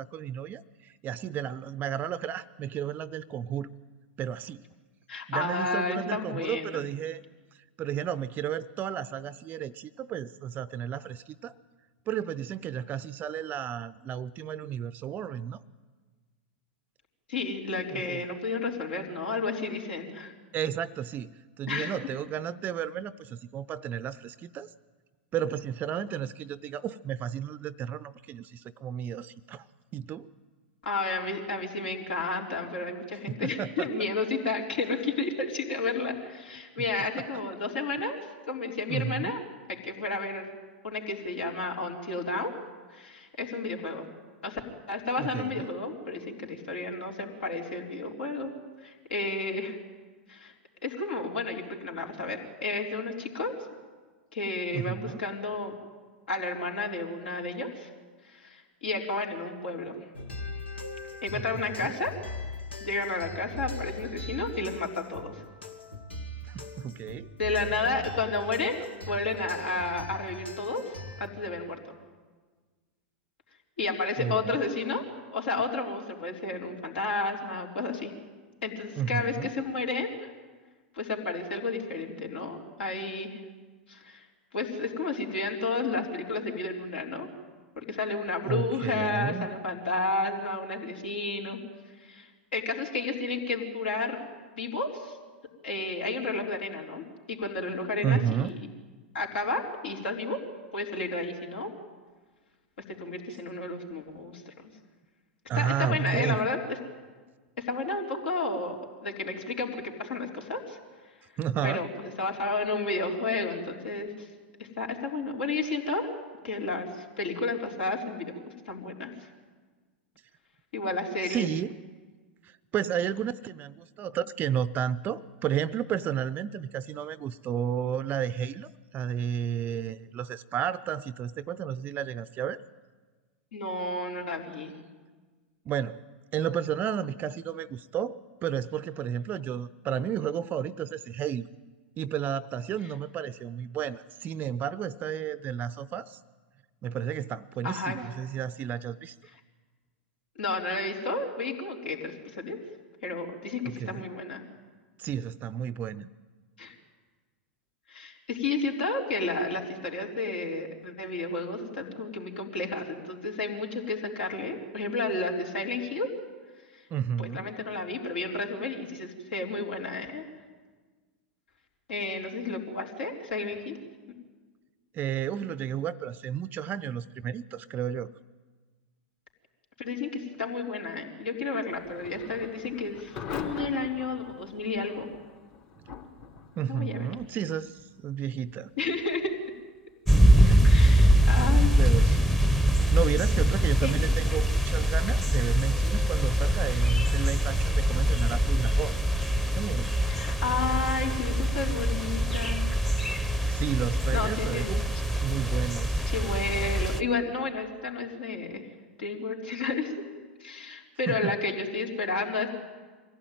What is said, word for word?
con mi novia y así de la, me agarra la cara, ah, me quiero ver las del Conjuro, pero así. Ya me he visto Ah, algunas del están Conjuro, pero buenas. dije, pero dije, no, me quiero ver toda la saga así derechito, pues, o sea, tenerla fresquita, porque pues dicen que ya casi sale la, la última del universo Warren, ¿no? Sí, la que Entonces, no pudieron resolver, ¿no? Algo así dicen. exacto, sí. Entonces dije, no, tengo ganas de vérmela, pues así como para tenerlas fresquitas, pero pues sinceramente no es que yo diga, uff, me fascina el de terror, no, porque yo sí soy como miedosito. ¿Y tú? Ay, a mí, a mí sí me encantan, pero hay mucha gente miedosita que no quiere ir al cine a verla. Mira, hace como dos semanas convencí a mi Ujú. hermana a que fuera a ver una que se llama Until Dawn. Es un videojuego. O sea, está basado Ok. en un videojuego, pero dicen que la historia no se parece al videojuego. Eh, es como, bueno, yo creo que no la vas a ver. Es de unos chicos que van Ujú. buscando a la hermana de una de ellos y acaban en un pueblo. Encuentran una casa, llegan a la casa, aparece un asesino y los mata a todos. Ok. De la nada, cuando mueren, vuelven a, a- a revivir todos antes de haber muerto. Y aparece otro Oh. asesino, o sea, otro monstruo, puede ser un fantasma o cosas así. Entonces, cada vez que Ujú. se mueren, pues aparece algo diferente, ¿no? Hay, pues es como si tuvieran todas las películas de miedo en una, ¿no? Porque sale una Ok. bruja, sale un fantasma, un asesino. El caso es que ellos tienen que durar vivos. Eh, hay un reloj de arena, ¿no? Y cuando el reloj de arena, Ujú. si acaba y estás vivo, puedes salir de ahí. Si no, pues te conviertes en uno de los monstruos. Está, está Ah, ok. buena, ¿eh? La verdad, es- está buena un poco de que no explican por qué pasan las cosas, Ajá. pero pues está basado en un videojuego, entonces está, está bueno. Bueno, yo siento que las películas basadas en videojuegos están buenas. Igual las series. Sí, pues hay algunas que me han gustado, otras que no tanto. Por ejemplo, personalmente, a mí casi no me gustó la de Halo, la de los Spartans y todo este cuento, no sé si la llegaste a ver. No, no la vi. Bueno, en lo personal a mí casi no me gustó, pero es porque, por ejemplo, yo, para mí mi juego favorito es ese Halo, y pues la adaptación no me pareció muy buena. Sin embargo, esta de, de Last of Us me parece que está Ajá. buenísima, no sé si así la hayas visto. No, no la he visto. Vi como que tres episodios, pero dicen que sí Ok, está muy buena. sí, esa está muy buena. Es que yo siento que la- las historias de, de videojuegos están como que muy complejas, entonces hay mucho que sacarle. Por ejemplo, las de Silent Hill, pues Ujú. realmente no la vi, pero vi un resumen y sí se, se ve muy buena, ¿eh? Eh, no sé si lo jugaste, Silent Hill. Eh, uf, lo llegué a jugar, pero hace muchos años, los primeritos, creo yo. Pero dicen que sí está muy buena, ¿eh? Yo quiero verla, pero ya está, dicen que es como del año dos mil y algo. La voy a ver. Ujú. Sí, esa es es viejita. Ay, Pero sí. No vieras que otra que yo sí. también le tengo muchas ganas de verme en cine cuando salga es el live action de cómo entrenar a tu dragón. Ese me gusta. Ay, se ve súper bonita. Sí, los No, trailers sí, se ven sí, uf, muy buenos. Chimuelo. Igual, no, bueno, esta no es de DreamWorks, ¿sabes? Pero la que yo estoy esperando es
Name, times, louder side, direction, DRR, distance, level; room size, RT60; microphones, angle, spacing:
voice 1, 0.0-3.7 4.2-4.6 5.3-7.2 7.8-11.5 12.1-15.6 17.9-18.3 20.5-24.7 25.3-29.6 29.9-30.3 33.3-33.9 38.9-39.3 45.2-45.7 54.7-55.2 61.3-62.0 66.4-67.3 74.2-74.7 79.0-79.5 88.4-89.5 98.0-98.5 105.5-106.5 111.4-111.8 121.2-121.8 122.4-132.6 135.7-136.0 136.3-141.5 142.0-146.2 146.8-149.2 153.7-154.1 155.0-156.1 166.9-167.5 174.9-178.1 186.6-188.7 190.4-190.7 191.8-192.2 192.9-199.0 199.5-199.9 203.5-204.8 205.2-206.0 211.1-211.4, right 9 dB, 30° right, 17 dB, 0.6 m, -32 dB
voice 2, 5.1-6.8 17.3-20.3 21.7-21.9 30.8-38.2 38.5-39.4 39.7-40.5 40.8-42.5 42.9-44.1 44.4-44.6 44.9-48.5 48.8-49.8 50.3-50.5 50.8-53.5 54.3-55.7 56.3-57.9 58.2-59.9 61.2-62.2 62.8-65.4 67.4-71.8 73.8-75.1 75.3-78.1 78.6-80.3 80.9-83.4 83.9-84.3 84.5-87.3 87.8-91.6 92.0-94.2 94.5-95.2 95.6-98.7 99.1-100.4 100.7-101.7 103.0-104.7 105.6-106.8 107.6-108.8 109.0-110.8 111.6-114.3 114.6-116.1 116.4-118.3 118.7-119.1 120.7-121.5 133.5-134.7 147.6-148.0 150.4-152.6 153.0-154.4 156.6-156.8 157.9-166.1 167.2-170.2 171.9-173.8 179.8-185.1 186.7-187.0 188.8-189.4 190.7-191.7 192.1-192.2 193.8-193.9 200.1-202.6 204.1-204.7 206.1-208.6 209.0-209.9 210.4-212.5, left 3 dB, 70° left, 1 dB, 4.2 m, -32 dB
sound 1, 60.1-71.3, left 2 dB, 90° left, 2.2 m, -40 dB
Thunder / Rain, 181.7-198.4, left 6 dB, 50° left, 3.2 m, -47 dB
sound 2, 190.1-207.0, equal, 5° left, 1.0 m, -23 dB
24.5 x 16.0 x 9.2 m, 1.4 s
figure-of-eight pair, 100°, 6 cm